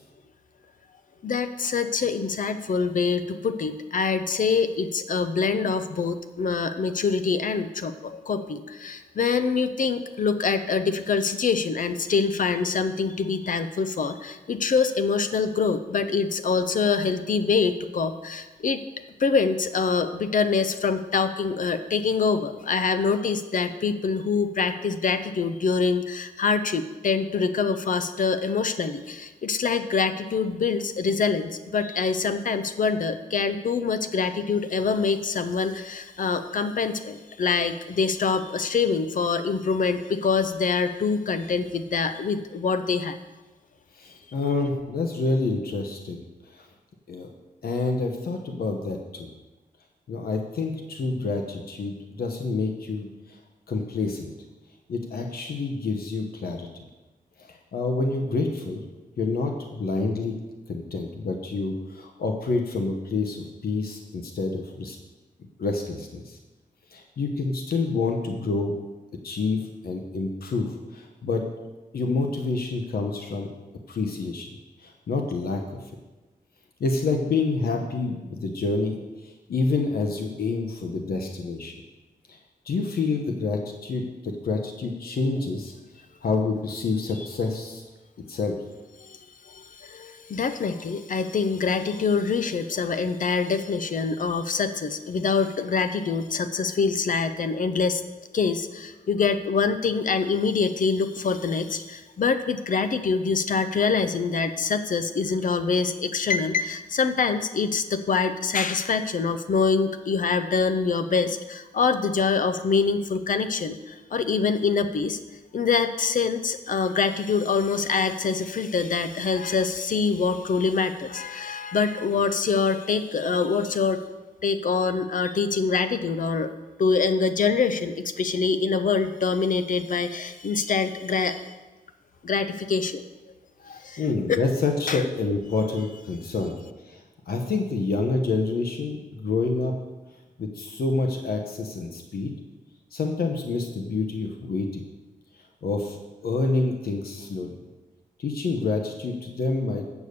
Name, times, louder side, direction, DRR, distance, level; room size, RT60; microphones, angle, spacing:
voice 1, 1.2-18.8 19.2-43.2 89.0-89.2 89.4-98.0 98.3-115.2 115.5-124.0 124.4-126.5 126.8-131.5 132.2-133.0 133.6-134.4 134.9-135.0, left 5 dB, 60° left, 10 dB, 0.7 m, -25 dB
voice 2, 43.9-46.2 46.5-46.7 47.1-47.3 47.6-49.3 50.1-53.4 53.7-54.3 54.9-56.7 57.4-58.8 59.2-60.4 60.7-65.0 65.6-66.4 66.9-68.7 69.2-71.5 71.9-73.5 73.9-74.5 74.8-75.6 76.8-78.9 79.2-81.8 82.3-82.4 82.6-85.7 86.2-87.8 88.3-88.6 133.7-136.5 136.8-139.7 140.4-142.3 142.9-144.8 145.6-147.5 148.2-149.8, left 3 dB, 80° left, 3 dB, 1.0 m, -28 dB
8.2 x 7.1 x 6.7 m, 1.2 s
wide cardioid pair, 110°, 16 cm